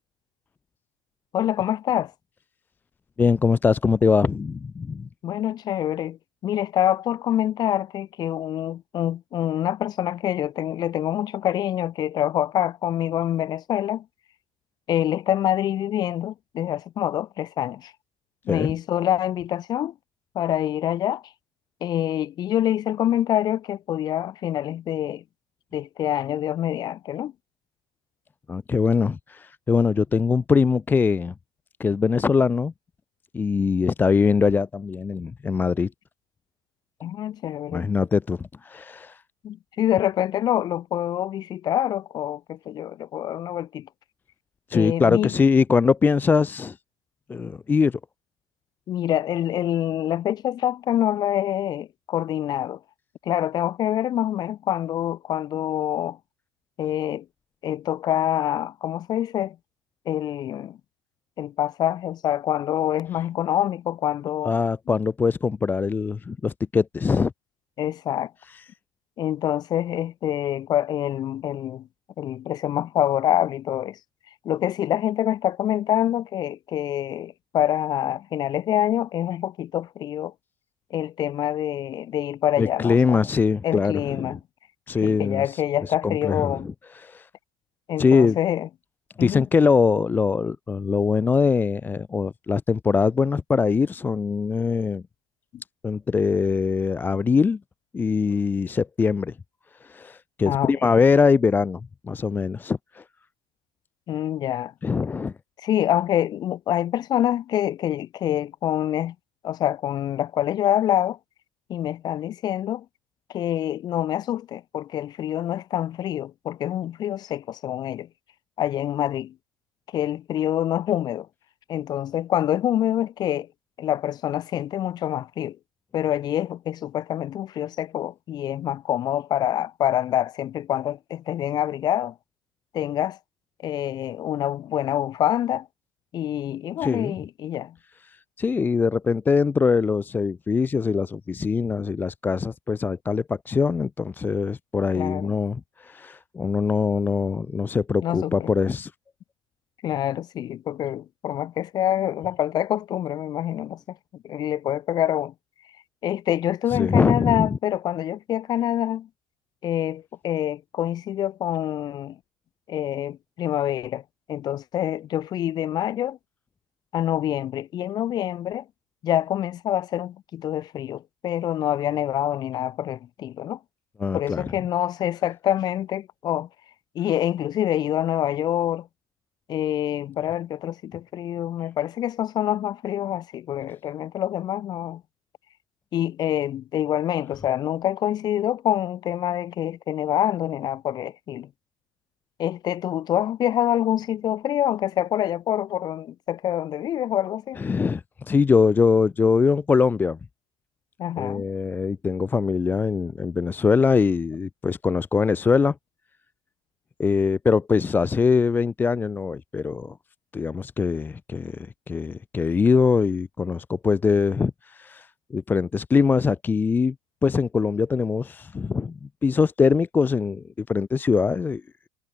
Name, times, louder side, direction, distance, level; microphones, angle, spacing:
voice 1, 1.3-2.1 5.2-14.0 14.9-17.9 18.4-19.9 20.3-21.2 21.8-25.2 25.7-27.3 37.0-37.8 39.4-43.9 44.7-45.4 48.9-52.8 53.2-56.2 56.8-57.2 57.6-59.6 60.0-60.8 61.4-64.5 64.9-65.0 67.8-68.3 69.2-71.9 72.2-74.0 74.4-80.3 80.9-83.2 83.6-84.4 85.0-86.7 87.9-88.7 89.2-89.4 95.5-95.6 100.4-100.9 104.1-104.7 105.6-109.1 109.4-111.2 111.7-112.8 113.3-118.1 118.6-119.3 119.9-121.3 121.7-123.5 123.8-125.6 125.9-132.1 132.7-133.2 133.6-135.7 136.1-137.7 144.9-145.3 148.0-148.5 149.8-154.0 154.2-155.3 156.0-159.1 159.6-162.2 162.7-164.0 164.3-166.2 166.9-168.6 169.0-173.6 174.1-176.5 176.9-178.9 179.5-185.0 185.9-191.5 192.4-197.6 201.0-201.5, left 11 dB, 45° left, 1.7 m, -26 dB
voice 2, 3.2-5.1 18.5-18.7 28.5-31.3 31.8-32.7 33.3-35.9 37.7-39.2 44.7-46.8 47.3-48.0 64.5-67.3 82.6-84.4 84.9-87.3 88.0-88.4 89.2-95.0 95.8-97.6 97.9-99.3 99.8-103.0 104.8-105.3 136.8-137.2 138.1-148.9 156.7-157.5 174.0-174.4 197.6-200.2 201.2-205.7 207.0-209.9 210.3-216.9 217.2-221.6, left 5 dB, 20° left, 0.4 m, -22 dB
hypercardioid pair, 80°, 10 cm